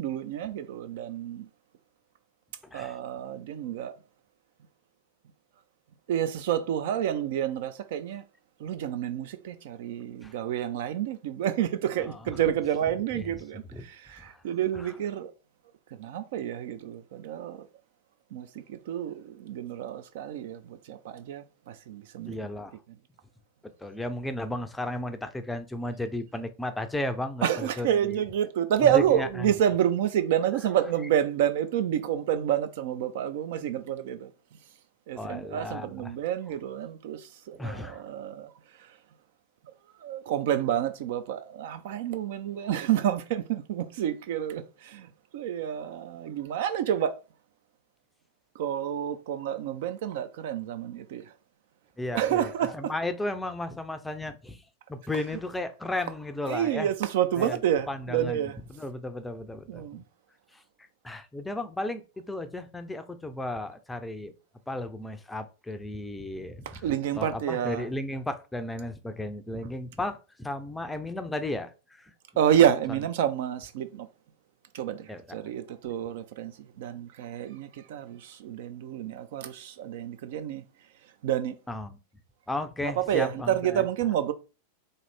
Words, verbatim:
dulunya gitu loh, dan uh, dia nggak, ya sesuatu hal yang dia ngerasa kayaknya lu jangan main musik deh, cari gawe yang lain deh juga gitu, kayak oh. kerjaan-kerjaan lain deh gitu kan. Jadi dia pikir kenapa ya gitu loh, padahal musik itu general sekali ya, buat siapa aja pasti bisa menikmati kan. Betul, ya mungkin abang sekarang emang ditakdirkan cuma jadi penikmat aja ya bang. Kayaknya gitu, tapi musiknya. Aku bisa bermusik dan aku sempat ngeband dan itu dikomplain banget sama bapak aku, masih ingat banget itu. S M A oh, sempat ngeband gitu kan, terus uh, komplain banget sih bapak, ngapain lu main band, ngapain musik gitu. Ya gimana coba, kalau kalau nggak ngeband kan nggak keren zaman itu ya. Iya, iya. S M A itu emang masa-masanya ngeband itu kayak keren gitu lah ya. Iya, sesuatu kayak banget ya. Pandangan. Ya. Betul, betul, betul, betul, betul. Hmm. Udah bang, paling itu aja. Nanti aku coba cari apa lagu Mash Up dari Linkin Park apa, ya. Dari Linkin Park dan lain-lain sebagainya. Linkin Park sama Eminem tadi ya? Oh iya, Eminem sama Slipknot. Coba deh ya, cari itu tuh referensi. Dan kayaknya kita harus udahin dulu nih. Aku harus ada yang dikerjain nih. Dani. Oh. Oke. Okay, apa-apa ya? Ntar kita mungkin ngobrol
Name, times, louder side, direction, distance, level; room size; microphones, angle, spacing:
voice 1, 0.0-1.5 2.7-4.0 6.1-8.2 8.6-15.3 16.0-17.7 18.3-22.4 27.4-34.3 35.1-38.5 38.8-38.9 40.0-47.2 48.6-51.3 52.1-52.9 56.5-58.6 59.7-60.0 66.7-67.9 72.4-74.1 74.7-80.6 81.2-81.5 82.8-84.3, right 10 dB, 55° right, 0.4 m, -29 dB
voice 2, 2.6-3.0 10.2-10.3 13.1-13.2 13.7-13.9 14.3-14.4 22.3-22.7 23.8-28.2 28.8-29.5 35.2-36.1 37.5-38.0 52.0-54.6 54.9-56.9 57.4-57.6 57.9-58.4 58.7-59.8 61.0-62.0 62.3-64.3 64.7-66.8 67.2-71.7 72.0-72.1 75.1-75.2 81.7-82.0 82.5-83.8, left 1 dB, 5° left, 0.4 m, -34 dB
3.9 x 2.6 x 3.3 m
figure-of-eight pair, 90°, 0 cm